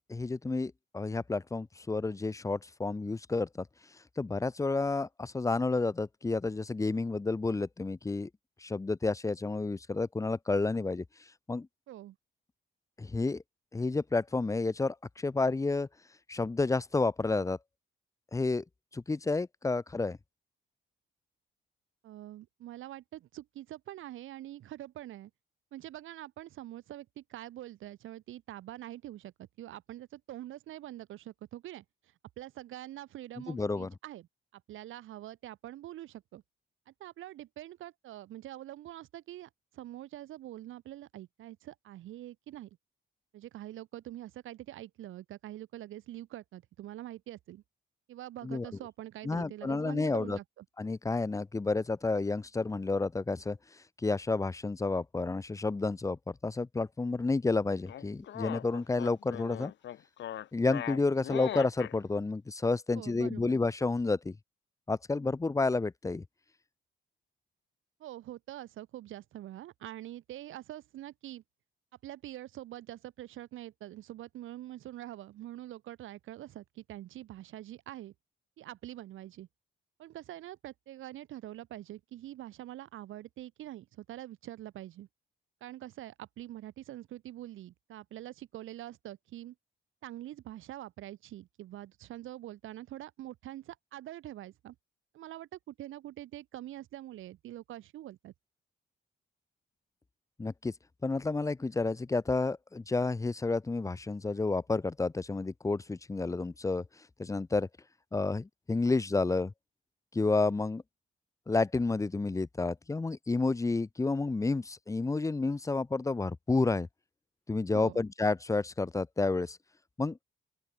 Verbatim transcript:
हे जे तुम्ही अ, ह्या प्लॅटफॉर्म्सवर जे शॉर्ट्स फॉर्म यूज करतात, तर बऱ्याच वेळा असं जाणवलं जातात, की आता जसं गेमिंगबद्दल बोललेत तुम्ही, की शब्द ते असे याच्यामुळे यूज करतात, कुणाला कळलं नाही पाहिजे. मग हो. हे हे जे प्लॅटफॉर्म आहे, याच्यावर आक्षेपार्ह शब्द जास्त वापरले जातात. हे चुकीचं आहे का खरं आहे? अ, मला वाटतं चुकीचं पण आहे आणि खरं पण आहे. म्हणजे बघा ना, आपण समोरचा व्यक्ती काय बोलतोय याच्यावरती ताबा नाही ठेवू शकत किंवा आपण त्याचं तोंडच नाही बंद करू शकत, हो की नाही? आपल्या सगळ्यांना फ्रीडम अगदी ऑफ स्पीच बरोबर. आहे. आपल्याला हवं ते आपण बोलू शकतो. आता आपल्यावर डिपेंड करतं म्हणजे अवलंबून असतं, की समोरच्याचं बोलणं आपल्याला ऐकायचं आहे की नाही? म्हणजे काही लोकं तुम्ही असं काहीतरी ऐकलं का काही लोकं लगेच लीव्ह करतात, हे तुम्हाला माहिती असेल किंवा अगदी बघत असू बरोबर. आपण काहीतरी हां, ते लगेच कोणाला बंद नाही करून आवडत टाकतं. आणि काय आहे ना, की बरेच आता यंगस्टर म्हटल्यावर आता कसं, की अशा भाषांचा वापर आणि अशा शब्दांचा वापर तर असा प्लॅटफॉर्मवर नाही केला पाहिजे, की जेणेकरून काय लवकर थोडासा यंग पिढीवर कसा लवकर असर पडतो आणि मग ती सहज त्यांची हो, ती बरोबर. बोलीभाषा होऊन जाते. आजकाल भरपूर पाहायला भेटतं हे. हो, होतं असं खूप जास्त वेळा आणि ते असं असतं ना, की आपल्या पियर्ससोबत जास्त प्रेशर नाही येत, त्यांच्यासोबत मिळून मिसळून राहावं म्हणून लोकं ट्राय करत असतात, की त्यांची भाषा जी आहे, ती आपली बनवायची. पण कसं आहे ना, प्रत्येकाने ठरवलं पाहिजे, की ही भाषा मला आवडते की नाही? स्वतःला विचारलं पाहिजे. कारण कसं आहे, आपली मराठी संस्कृती बोलली का आपल्याला शिकवलेलं असतं, की चांगलीच भाषा वापरायची किंवा दुसऱ्यांजवळ बोलताना थोडा मोठ्यांचा आदर ठेवायचा. तर मला वाटतं कुठे ना कुठे ते कमी असल्यामुळे ती लोकं अशी बोलतात. नक्कीच. पण आता मला एक विचारायचं आहे, की आता ज्या हे सगळ्या तुम्ही भाषांचा जो वापर करता, त्याच्यामध्ये कोड स्विचिंग झालं तुमचं, त्याच्यानंतर अ, इंग्लिश झालं किंवा मग लॅटिनमध्ये तुम्ही लिहितात किंवा मग इमोजी किंवा मग मीम्स. इमोजी आणि मीम्सचा वापर तर भरपूर आहे. तुम्ही जेव्हा हो. पण चॅट्स-वॅट्स करतात त्यावेळेस. मग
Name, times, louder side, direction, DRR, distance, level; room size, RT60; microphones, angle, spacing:
voice 1, 0.1-3.7 4.2-8.3 8.6-11.0 11.5-11.7 13.0-13.4 13.7-15.9 16.3-17.6 18.3-18.6 18.9-20.2 33.5-33.9 48.4-48.6 49.2-50.4 50.8-53.6 54.0-59.7 60.5-64.3 64.9-66.2 100.4-100.7 101.0-106.8 107.2-107.7 108.1-109.5 110.1-110.8 111.5-116.9 117.5-119.6 120.0-120.2, left 3 dB, 15° left, 1.4 m, -30 dB
voice 2, 22.0-25.3 25.7-31.8 32.4-36.4 36.9-42.8 43.3-47.6 48.1-50.7 62.9-63.5 68.0-71.4 72.0-78.1 78.6-79.5 80.0-85.1 85.6-89.6 90.0-94.8 95.1-98.3 117.7-118.0, right 14 dB, 90° right, 1.7 m, -45 dB
sound 1, 57.9-62.0, left 11 dB, 65° left, 3.4 m, -39 dB
open air
cardioid pair, 160°, 20 cm